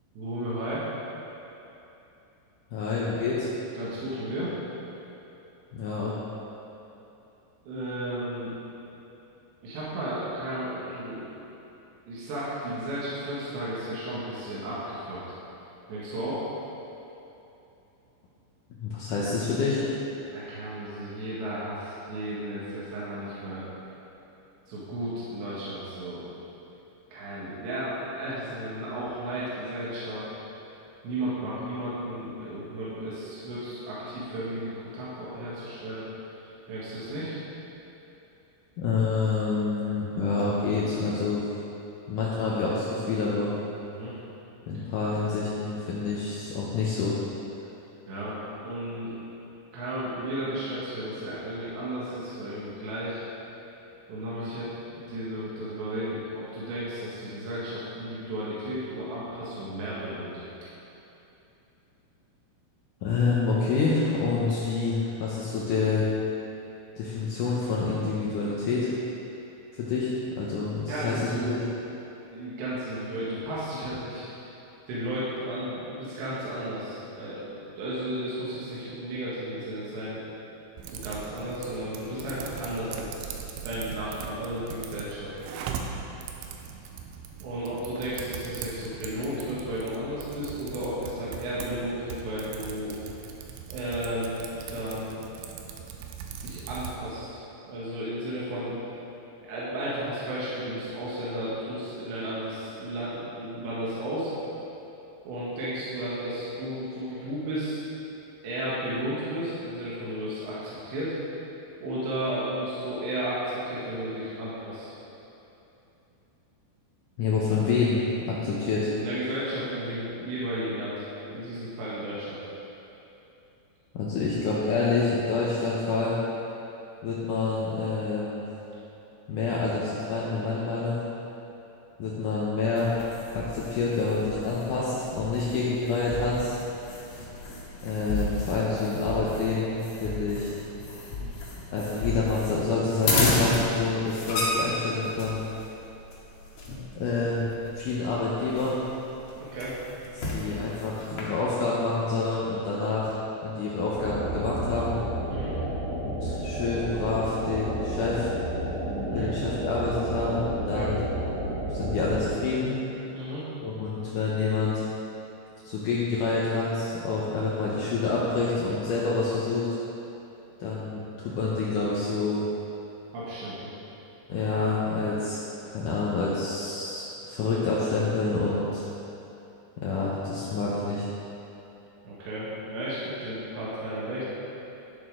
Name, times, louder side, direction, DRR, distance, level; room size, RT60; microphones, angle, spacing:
voice 1, 0.2-0.9 3.7-4.6 7.7-8.5 9.6-11.3 12.1-15.2 15.9-16.4 20.3-23.6 24.7-26.2 27.1-30.2 31.0-36.3 36.7-37.3 43.9-44.1 48.1-49.1 49.7-53.2 54.1-60.4 70.9-71.6 72.3-74.4 74.9-80.3 80.9-83.2 83.6-85.3 87.4-93.0 93.7-94.4 94.7-95.2 96.4-97.4 97.7-98.7 99.4-104.3 105.3-107.8 108.4-111.2 111.8-114.9 119.0-122.4 129.6-129.8 135.4-135.6 149.3-149.8 155.3-155.6 159.0-159.3 160.6-160.9 163.1-163.4 173.1-173.7 182.0-184.3, right 1 dB, 75° right, -9 dB, 4.1 m, -33 dB
voice 2, 2.7-3.5 5.7-6.2 18.8-19.9 38.8-41.4 42.1-43.5 44.7-47.1 63.0-66.1 67.0-68.9 69.7-71.6 117.2-118.0 118.3-118.9 123.9-126.2 127.0-128.5 129.3-131.0 132.0-132.9 133.3-136.6 137.8-139.8 140.0-140.5 141.7-145.4 146.9-148.8 150.1-153.2 153.4-154.9 156.0-158.3 159.1-161.0 161.7-162.7 163.6-164.9 165.6-169.7 170.6-172.4 174.3-175.4 175.7-178.9 179.8-181.1, left 4 dB, 80° left, -6 dB, 1.8 m, -27 dB
Typing, 80.8-97.0, right 7 dB, 90° right, 3.1 m, -40 dB
sound 1, 132.8-151.2, left 2 dB, 55° left, 2.3 m, -32 dB
sound 2, 153.9-162.2, right 1 dB, 55° right, 4.2 m, -31 dB
11.5 x 11.0 x 3.8 m, 3.0 s
omnidirectional pair, 5.3 m